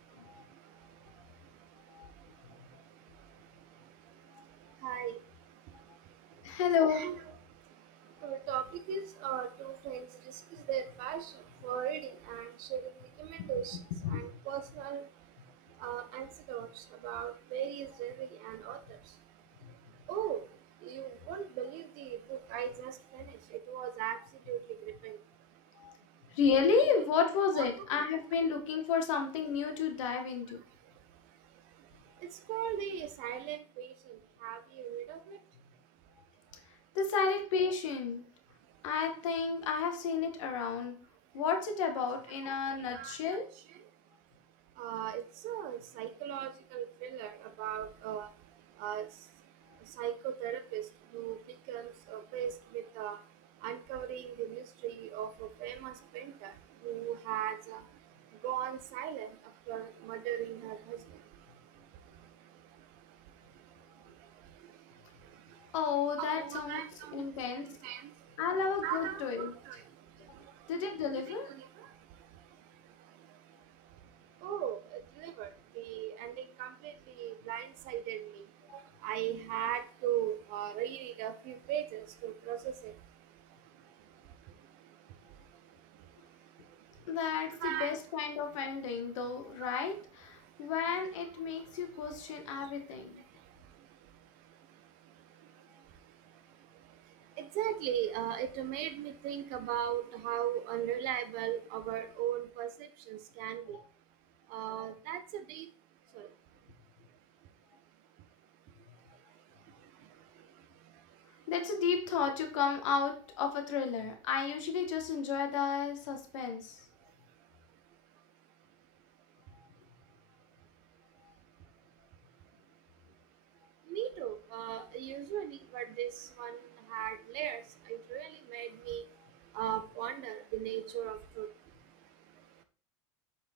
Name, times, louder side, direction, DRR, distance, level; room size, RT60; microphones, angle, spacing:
voice 1, 4.8-5.2 6.9-7.2 8.2-10.0 10.7-11.3 11.6-12.8 13.2-13.8 14.1-15.0 15.8-16.7 17.0-18.8 20.1-20.4 20.8-23.2 23.7-24.2 24.5-24.6 25.0-25.2 27.5-27.7 32.5-35.2 42.9-43.2 44.8-48.3 48.8-49.1 50.0-50.8 51.1-51.4 51.7-53.2 53.6-56.5 56.8-57.8 58.4-59.3 59.7-61.0 66.2-67.1 67.6-68.0 68.8-69.8 74.4-75.5 75.7-78.4 79.0-82.9 87.6-87.9 97.4-102.7 103.1-103.8 104.5-105.2 105.5-105.6 106.2-106.3 123.9-126.1 126.4-126.6 126.9-127.6 127.9-129.0 129.5-131.5, right 10 dB, 60° right, 10 dB, 1.3 m, -38 dB
voice 2, 6.4-7.0 8.2-8.3 14.0-14.3 19.6-19.7 25.8-25.9 26.3-30.6 37.0-38.2 38.8-41.0 41.3-43.5 65.7-66.8 67.1-67.7 68.4-69.5 70.7-71.5 87.1-93.2 111.5-116.8, left 6 dB, 75° left, 4 dB, 2.0 m, -32 dB
7.6 x 5.5 x 4.6 m, 0.40 s
hypercardioid pair, 90°, 16 cm